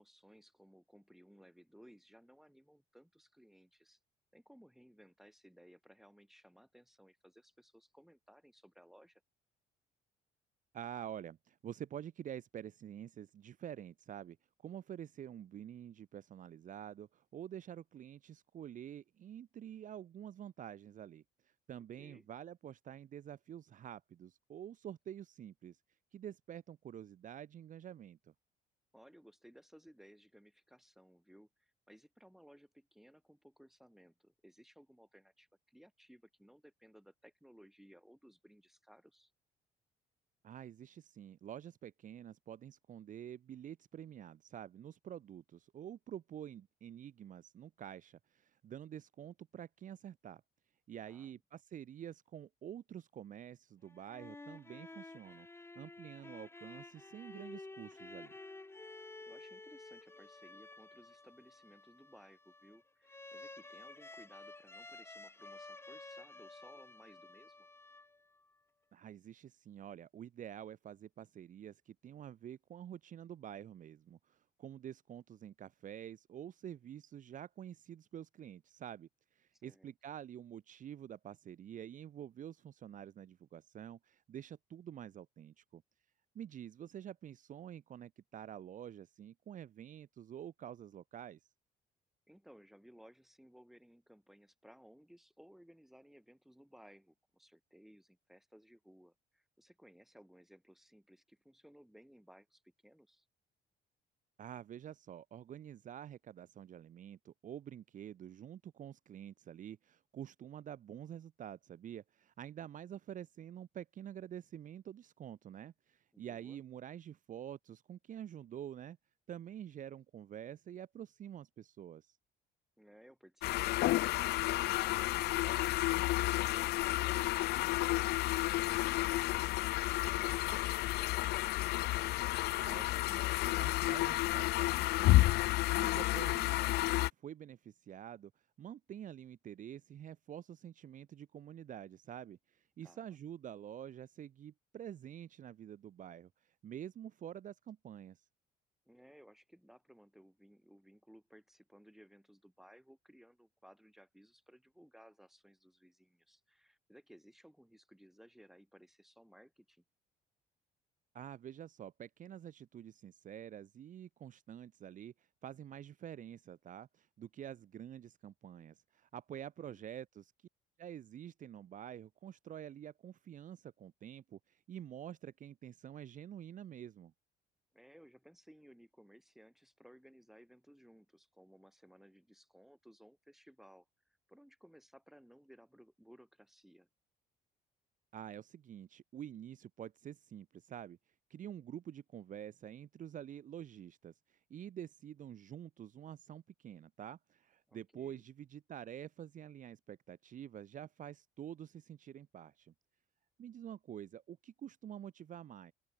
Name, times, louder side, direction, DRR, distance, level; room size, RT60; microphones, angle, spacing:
voice 1, 0.0-4.0 4.3-9.2 22.0-22.3 28.9-39.3 51.0-51.4 59.2-67.7 79.5-79.9 92.3-103.3 116.1-116.6 122.8-131.3 142.8-143.2 148.9-159.8 169.6-169.8 177.7-183.8 184.3-186.9 197.7-198.2, equal, ahead, 6.5 m, -61 dB
voice 2, 10.7-14.4 14.6-21.2 21.7-25.8 26.1-28.3 40.4-50.4 50.9-55.5 55.7-58.3 68.9-85.8 86.3-91.4 104.4-119.0 119.3-122.2 132.5-135.3 135.7-138.3 138.6-148.2 161.1-170.3 170.8-177.1 188.1-191.0 191.3-202.7 203.4-205.7, right 10 dB, 50° right, 1.2 m, -48 dB
sound 1, 53.8-68.5, left 2 dB, 15° left, 6.0 m, -52 dB
sound 2, 123.4-137.1, left 18 dB, 75° left, 0.6 m, -31 dB
open air
cardioid pair, 110°, 17 cm